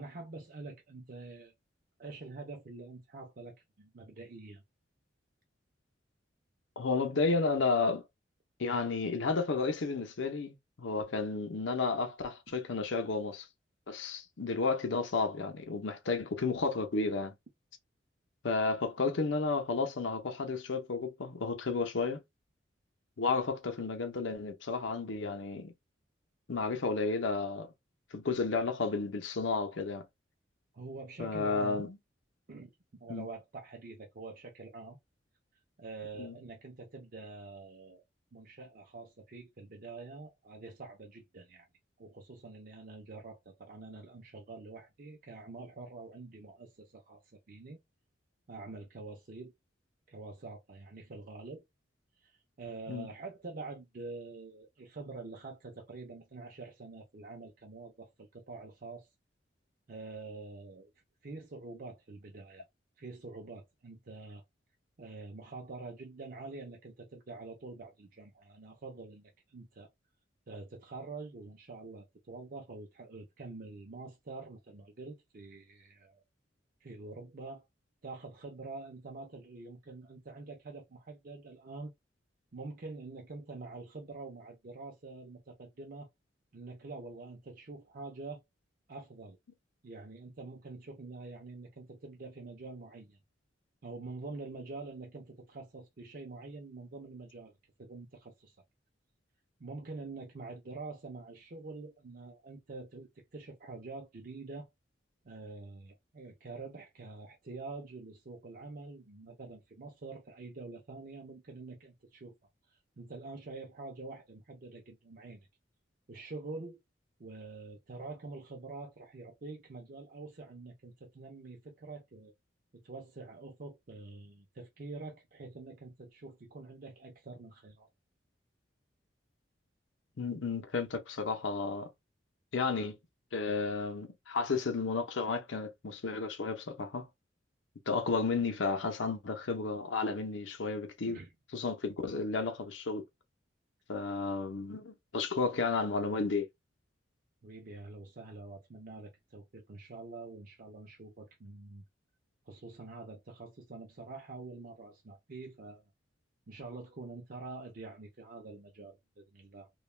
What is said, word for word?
أنا حاب أسألك أنت، إيش الهدف اللي أنت حاطه لك مبدئيا؟ هو مبدئيا انا يعني الهدف الرئيسي بالنسبه لي هو كان ان انا افتح شركه ناشئه جوه مصر. بس دلوقتي ده صعب يعني ومحتاج وفي مخاطره كبيره يعني. ففكرت ان انا خلاص انا هروح ادرس شويه في اوروبا واخد خبره شويه واعرف اكتر في المجال ده، لان بصراحه عندي يعني معرفه قليله في الجزء اللي له علاقه بال- بالصناعه وكده يعني. هو ف بشكل عام، ولو أقطع حديثك، هو بشكل عام آه، م- انك انت تبدا منشاه خاصه فيك في البدايه، هذه صعبه جدا يعني، وخصوصا اني انا جربتها. طبعا انا الان شغال لوحدي كاعمال حره، وعندي مؤسسه خاصه فيني اعمل كوسيط، كوساطه يعني في الغالب. آه، م- حتى بعد آه، الخبره اللي اخذتها تقريبا اثنتا عشرة سنه في العمل كموظف في القطاع الخاص، آه، في صعوبات في البدايه، في صعوبات. انت آه، مخاطرة جدا عالية انك انت تبدأ على طول بعد الجامعة. انا افضل انك انت تتخرج وان شاء الله تتوظف او تح- تكمل ماستر مثل ما قلت في في اوروبا، تاخذ خبرة. انت ما تدري، يمكن انت عندك هدف محدد الان، ممكن انك انت مع الخبرة ومع الدراسة المتقدمة انك لا والله انت تشوف حاجة افضل. يعني انت ممكن تشوف انها يعني انك انت تبدأ في مجال معين، او من ضمن المجال انك انت تتخصص في شيء معين من ضمن مجالك، في ضمن تخصصك. ممكن انك مع الدراسة مع الشغل ان انت ت- تكتشف حاجات جديدة، آه، كربح كاحتياج لسوق العمل مثلا في مصر في اي دولة ثانية، ممكن انك انت تشوفها. انت الان شايف حاجة واحدة محددة قدام عينك، الشغل، وتراكم الخبرات راح يعطيك مجال أوسع أنك أنت تنمي فكرك، وتوسع أفق آه، تفكيرك، بحيث أنك أنت تشوف يكون عندك أكثر من خيار. م- م- فهمتك بصراحه يعني. آم، حاسس إن المناقشه معاك كانت مثمره شويه بصراحه. انت اكبر مني فحاسس عندك خبره اعلى مني شويه بكتير، خصوصا في الجزء اللي له علاقه بالشغل. ف بشكرك يعني على المعلومات دي. حبيبي أهلا وسهلا، وأتمنى لك التوفيق إن شاء الله، وإن شاء الله نشوفك من خصوصا هذا التخصص. أنا بصراحة أول مرة أسمع فيه، فإن شاء الله تكون أنت رائد يعني في هذا المجال بإذن الله.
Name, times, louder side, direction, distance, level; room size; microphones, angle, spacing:
voice 1, 0.0-1.5 2.0-4.6 30.7-31.9 32.5-35.0 35.8-38.0 38.3-41.7 42.0-47.8 48.5-49.5 50.1-51.6 52.2-59.1 59.9-60.9 61.2-62.6 63.0-64.4 65.0-69.9 70.5-76.2 76.8-77.7 78.0-81.9 82.5-86.1 86.5-88.4 88.9-89.4 89.8-93.2 93.8-98.6 99.6-104.7 105.2-112.3 112.7-115.5 116.1-116.8 117.2-122.3 122.8-127.9 141.1-141.3 147.4-151.8 152.5-155.8 156.5-159.7, right 3 dB, 50° right, 0.6 m, -46 dB
voice 2, 6.8-8.0 8.6-13.5 13.9-17.3 18.4-22.2 23.2-25.7 26.5-27.7 28.1-30.0 31.2-32.0 33.1-33.3 36.2-36.3 52.9-53.1 130.2-131.9 132.5-133.0 133.3-137.1 137.9-141.2 141.5-143.0 143.9-146.5, left 4 dB, 75° left, 0.6 m, -32 dB
2.3 x 2.2 x 3.1 m
head